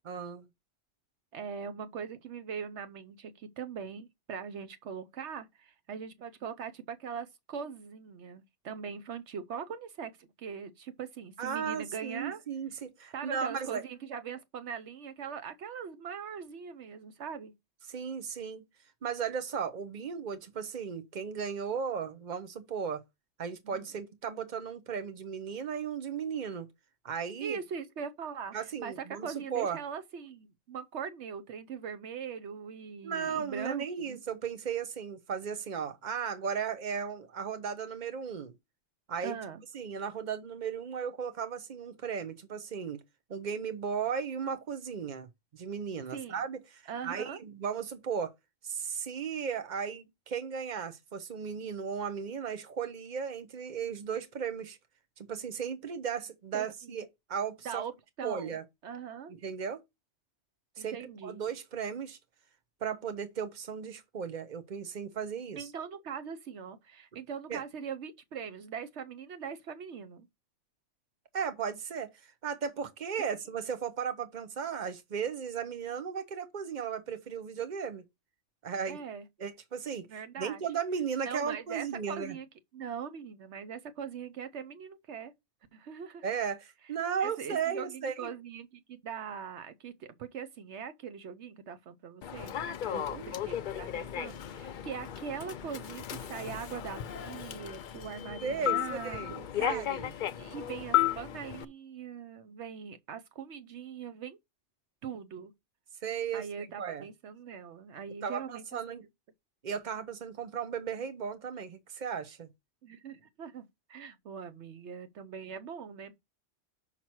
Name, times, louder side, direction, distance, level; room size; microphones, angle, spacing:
voice 1, 0.0-0.5 11.4-13.8 17.9-18.6 19.0-23.0 23.4-26.7 27.0-27.6 28.5-29.8 33.0-38.5 39.1-39.4 39.7-43.0 43.3-48.3 48.6-54.8 55.2-57.8 58.2-58.6 59.3-59.8 60.8-61.0 61.2-62.2 62.8-65.7 67.5-67.6 71.3-78.0 78.6-79.0 79.4-82.4 86.2-88.3 92.9-93.3 98.4-100.1 106.0-107.1 108.2-109.0 109.6-112.5, right 7 dB, 40° right, 1.0 m, -36 dB
voice 2, 1.3-12.4 13.1-17.5 23.6-23.9 27.4-34.2 39.2-39.6 46.1-46.4 46.9-47.4 56.5-57.0 57.6-57.9 58.2-58.6 58.8-59.3 60.8-61.4 65.6-70.3 78.9-79.3 80.1-80.6 81.2-82.5 82.7-85.3 85.7-86.2 87.2-99.9 100.4-104.4 105.0-105.5 106.3-108.6 112.8-116.2, right 7 dB, 75° right, 1.0 m, -41 dB
Human voice / Subway metro underground, 92.2-101.7, left 12 dB, 55° left, 0.6 m, -34 dB
5.9 x 5.8 x 4.5 m
omnidirectional pair, 1.2 m